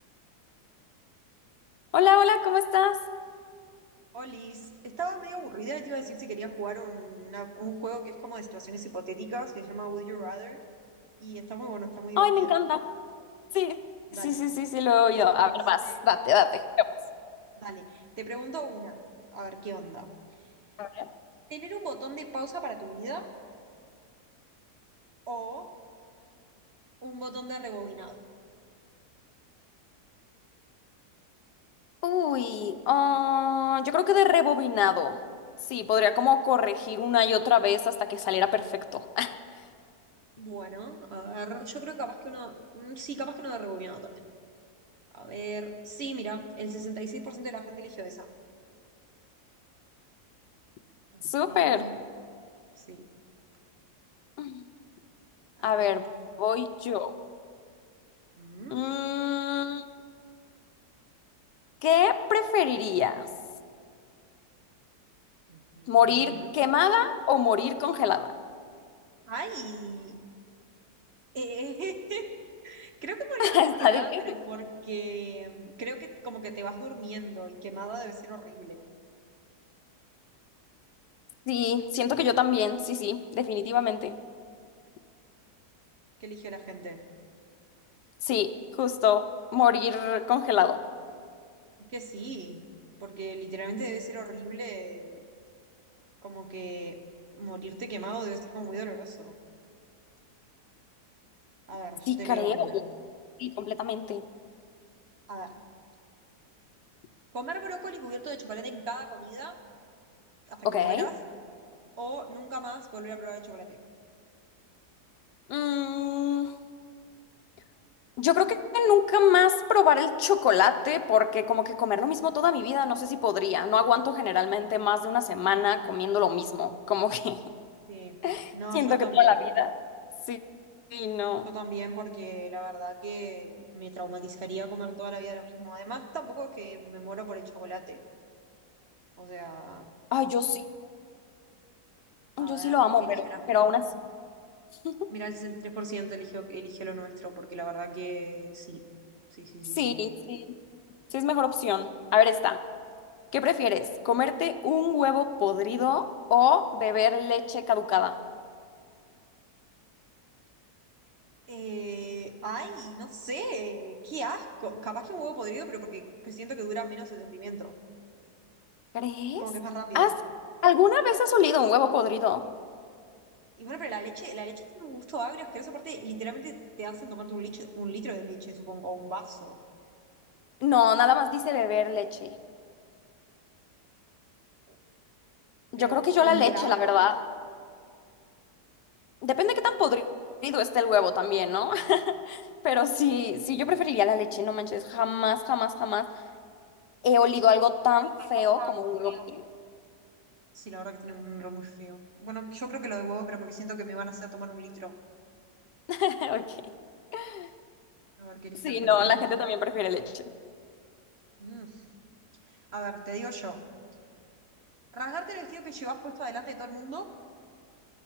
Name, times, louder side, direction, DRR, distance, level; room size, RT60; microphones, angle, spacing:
voice 1, 1.9-3.0 12.2-12.8 13.5-13.8 14.2-16.8 20.8-21.1 32.0-35.2 35.7-39.3 51.3-51.9 54.4-54.6 55.6-56.0 56.4-57.1 58.7-59.8 61.8-63.3 65.9-68.3 73.4-74.2 81.5-84.2 88.2-88.5 88.8-89.3 89.5-90.8 102.1-102.7 103.4-104.2 110.6-111.1 115.5-116.5 118.2-127.4 128.2-129.7 130.3-130.4 130.9-131.5 140.1-140.6 142.4-143.8 144.8-145.1 149.8-150.5 151.1-152.6 153.3-158.2 168.9-169.4 169.9-170.1 170.6-172.4 180.6-182.3 185.7-187.1 189.2-190.0 190.4-196.1 197.0-199.4 205.9-206.6 207.1-207.5 208.6-210.2, left 9 dB, 85° left, 10 dB, 1.4 m, -24 dB
voice 2, 4.1-10.6 11.2-12.5 14.1-14.4 15.4-16.0 17.6-19.0 19.3-20.1 21.5-23.3 25.3-25.7 27.0-28.2 40.4-44.1 45.1-48.3 51.1-52.0 52.8-53.0 55.6-56.1 58.4-58.8 65.5-66.5 69.3-70.2 71.3-72.2 72.6-78.8 86.2-87.0 91.8-92.6 93.0-95.2 96.2-97.0 97.3-99.4 101.7-102.8 105.3-105.6 107.3-109.6 110.5-111.2 112.0-113.8 127.9-128.2 128.5-129.4 131.4-138.0 139.2-139.9 142.4-143.7 145.1-148.8 149.3-150.0 161.5-167.7 169.4-170.1 173.6-179.6 184.7-184.8 185.8-186.9 198.3-198.7 199.0-199.2 200.5-204.9 208.2-209.2 211.4-211.8 212.5-213.6 214.9-217.1, right 3 dB, 45° right, 6 dB, 1.1 m, -37 dB
24.0 x 10.0 x 5.7 m, 2.3 s
omnidirectional pair, 1.7 m